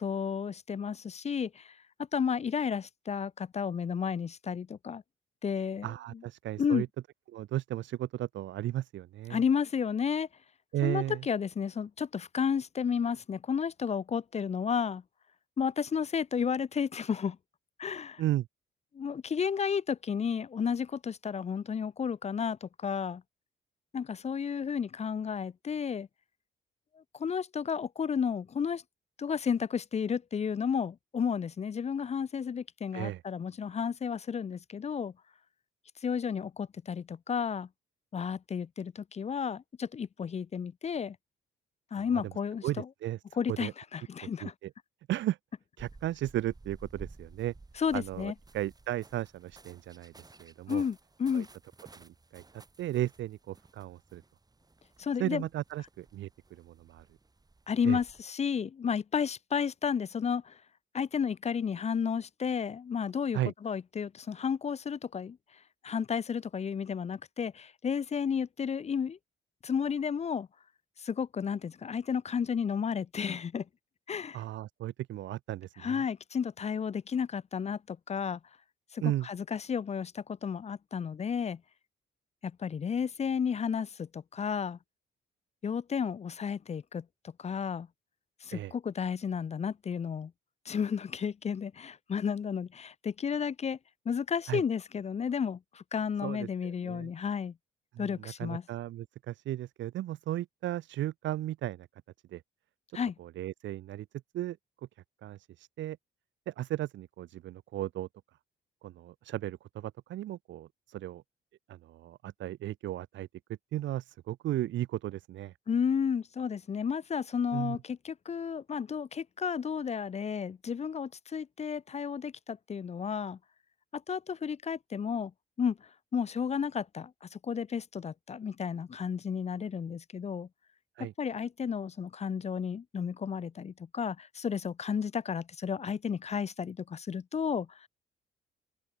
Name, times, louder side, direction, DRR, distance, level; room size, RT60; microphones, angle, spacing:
voice 1, 0.0-1.8 2.1-5.0 5.4-5.9 6.6-6.8 9.3-10.3 10.8-15.0 15.6-17.4 17.8-18.2 18.9-23.2 23.9-26.1 27.0-28.8 29.2-35.1 36.0-37.7 38.1-41.2 41.9-42.9 43.4-44.5 47.8-48.3 50.7-51.5 55.0-55.4 57.7-60.6 60.9-65.4 65.8-69.2 69.6-70.5 71.0-73.7 74.1-74.4 75.8-78.4 78.9-81.6 82.4-84.8 85.6-87.0 87.4-87.9 88.4-90.3 90.7-93.8 94.1-97.5 98.0-98.6 102.9-103.1 115.7-123.4 123.9-125.3 125.6-130.5 131.0-137.9, left 7 dB, 35° left, 0.5 m, -32 dB
voice 2, 5.8-6.9 7.3-9.4 10.7-11.3 18.2-18.5 32.9-33.2 42.0-42.1 42.6-43.2 43.5-43.7 44.4-44.7 45.1-45.4 45.8-47.5 47.9-50.1 50.4-50.8 51.3-51.4 51.9-52.4 52.8-54.2 55.2-57.0 57.8-58.0 63.3-63.5 74.3-76.0 79.0-79.3 88.5-88.7 94.5-94.6 96.2-97.1 97.9-101.9 102.3-102.4 103.2-104.1 104.3-104.6 105.2-106.0 106.5-108.1 108.8-111.2 111.7-113.3 113.7-115.5 117.5-117.8 131.0-131.1, right 14 dB, 70° right, 0.7 m, -35 dB
sound 1, 45.8-58.2, right 3 dB, 20° right, 3.0 m, -55 dB
open air
cardioid pair, 90°, 20 cm